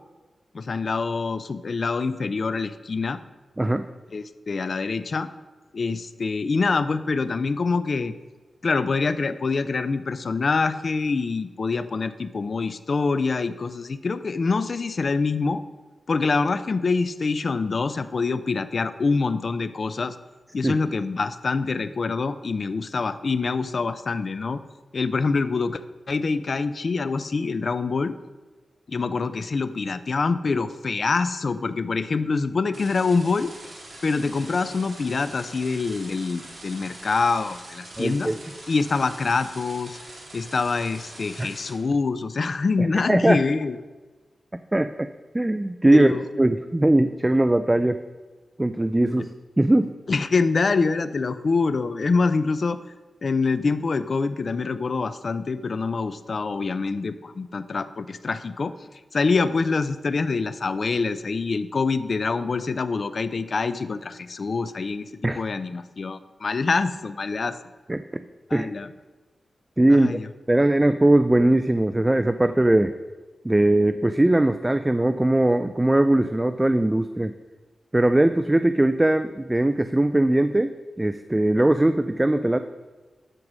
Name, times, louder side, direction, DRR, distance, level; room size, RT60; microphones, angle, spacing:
voice 1, 0.5-3.2 4.1-5.3 5.7-8.1 8.6-15.6 16.1-20.2 20.5-24.6 24.9-25.8 26.1-28.2 28.9-33.5 34.0-38.3 38.7-40.0 40.3-43.8 45.9-46.2 50.1-52.8 53.2-58.7 59.1-67.6 68.5-68.9 69.9-70.3, left 4 dB, 55° left, 13 dB, 0.5 m, -25 dB
sound 1, 32.7-41.7, right 1 dB, 60° right, 3.8 m, -43 dB
voice 2, 38.0-38.4 41.4-41.5 42.8-43.4 44.7-45.1 45.3-48.0 48.6-49.3 49.6-49.9 65.2-65.4 67.9-68.2 68.5-68.7 69.8-70.2 70.5-72.9 73.4-77.3 77.9-82.6, right 1 dB, 15° right, 10 dB, 0.4 m, -20 dB
12.5 x 4.7 x 6.3 m, 1.3 s
wide cardioid pair, 85°, 0 cm